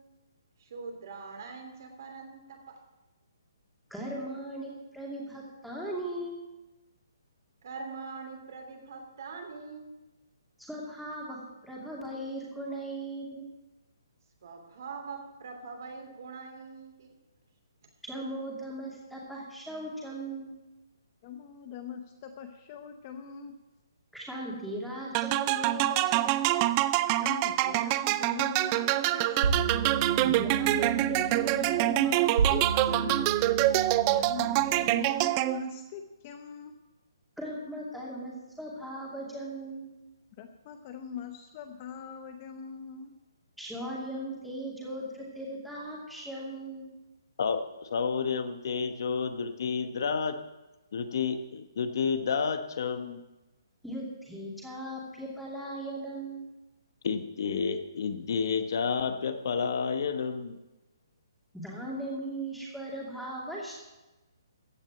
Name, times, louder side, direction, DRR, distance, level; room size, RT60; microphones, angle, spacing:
voice 1, 0.6-2.8 7.6-9.9 14.4-17.2, right 4 dB, 50° right, 3 dB, 3.0 m, -43 dB
voice 2, 3.9-6.4 10.6-13.4 18.0-20.5 24.1-26.6 30.2-33.4 37.4-38.3 38.6-39.9 43.6-46.9 53.8-56.5 61.5-63.7, right 1 dB, ahead, -5 dB, 2.6 m, -38 dB
voice 3, 21.2-23.6 27.1-29.6 34.0-36.7 40.4-43.2, left 7 dB, 25° left, 6 dB, 0.8 m, -42 dB
sound 1, 25.1-35.8, right 15 dB, 20° right, 0.3 m, -26 dB
sound 2, 29.4-35.1, right 5 dB, 70° right, 0.8 m, -32 dB
voice 4, 47.9-50.4 50.9-53.2 57.0-60.6, left 5 dB, 55° left, 9 dB, 1.0 m, -30 dB
15.0 x 6.3 x 8.9 m, 1.1 s
hypercardioid pair, 165°, 2 cm